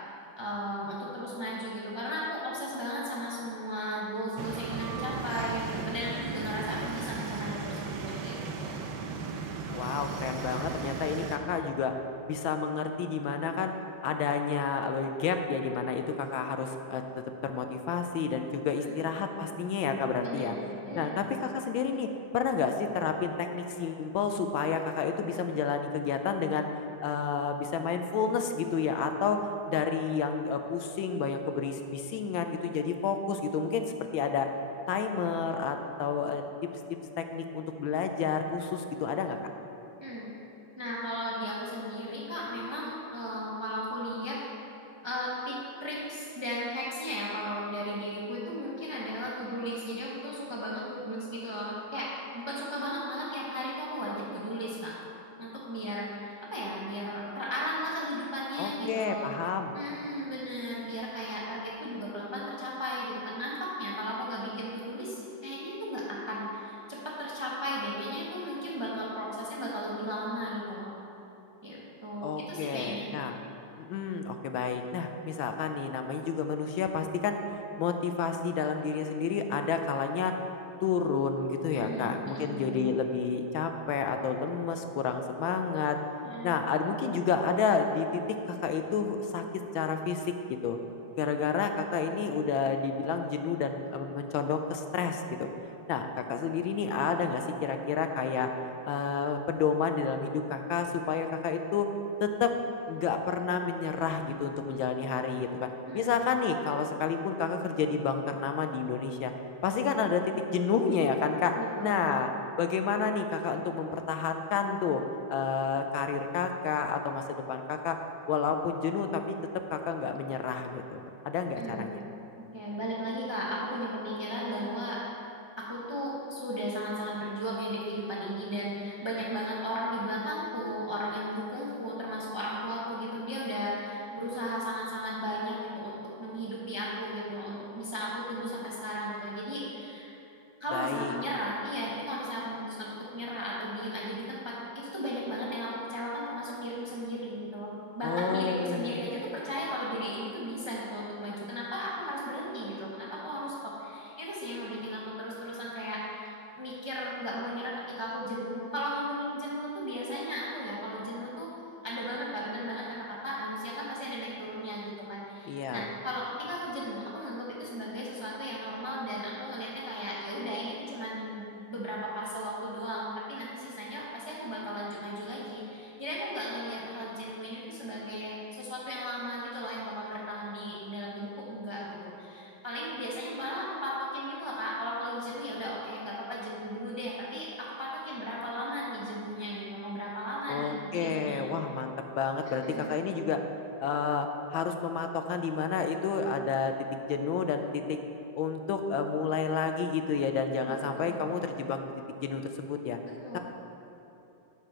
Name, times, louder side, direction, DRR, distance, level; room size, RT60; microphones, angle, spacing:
voice 1, 0.4-8.8 18.7-19.0 20.2-21.4 40.0-40.3 40.8-44.4 45.0-54.9 55.4-59.3 59.7-70.9 71.6-73.1 81.7-82.9 86.2-86.5 105.9-106.1 111.5-112.2 121.6-121.9 122.5-125.0 125.6-140.1 140.6-161.5 161.8-191.4 192.4-193.0 200.7-201.3 203.1-203.4, equal, 20° right, -5 dB, 0.7 m, -36 dB
sound 1, 4.4-11.4, right 5 dB, 85° right, 1.5 m, -36 dB
voice 2, 9.7-11.9 12.3-13.7 14.0-17.0 17.4-20.5 20.9-22.1 22.3-26.7 27.0-29.4 29.7-33.9 34.1-34.5 34.9-36.4 37.2-39.4 58.6-59.7 72.2-73.4 73.8-77.4 77.8-80.3 80.8-86.0 86.4-88.2 88.5-89.4 89.7-90.3 90.6-90.8 91.2-95.5 95.9-98.5 98.8-101.9 102.2-102.5 102.9-109.3 109.6-111.6 111.8-112.3 112.6-115.0 115.3-118.0 118.3-121.0 121.2-122.0 140.7-141.2 148.0-149.0 165.4-165.9 190.5-193.4 193.8-196.7 197.1-198.0 198.3-201.9 202.2-203.0, left 6 dB, 85° left, 7 dB, 1.4 m, -30 dB
11.0 x 5.2 x 4.3 m, 2.9 s
omnidirectional pair, 2.1 m